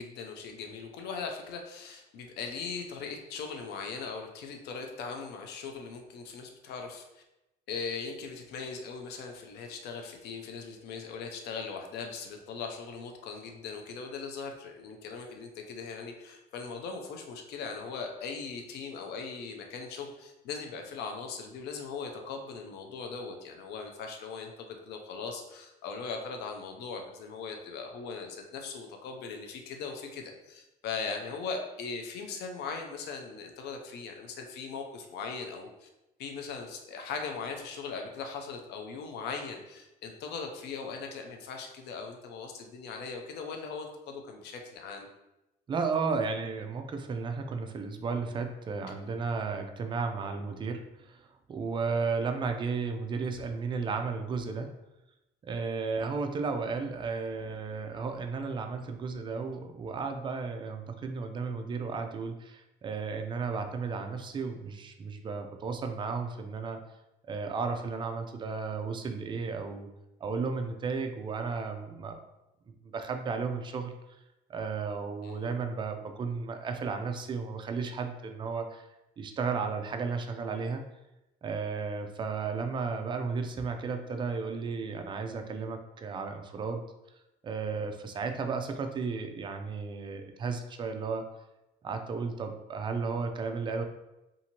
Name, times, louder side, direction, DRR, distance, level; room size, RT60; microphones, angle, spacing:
voice 1, 0.0-7.2 7.7-35.9 36.2-45.1 75.2-75.5, left 5 dB, 80° left, 3 dB, 0.5 m, -39 dB
voice 2, 45.7-54.8 55.4-66.8 67.3-69.9 70.2-72.2 72.7-73.9 74.5-78.9 79.2-80.8 81.4-86.8 87.4-91.3 91.8-93.8, right 4 dB, 30° right, 5 dB, 0.3 m, -34 dB
2.7 x 2.5 x 2.9 m, 0.94 s
cardioid pair, 110°, 17 cm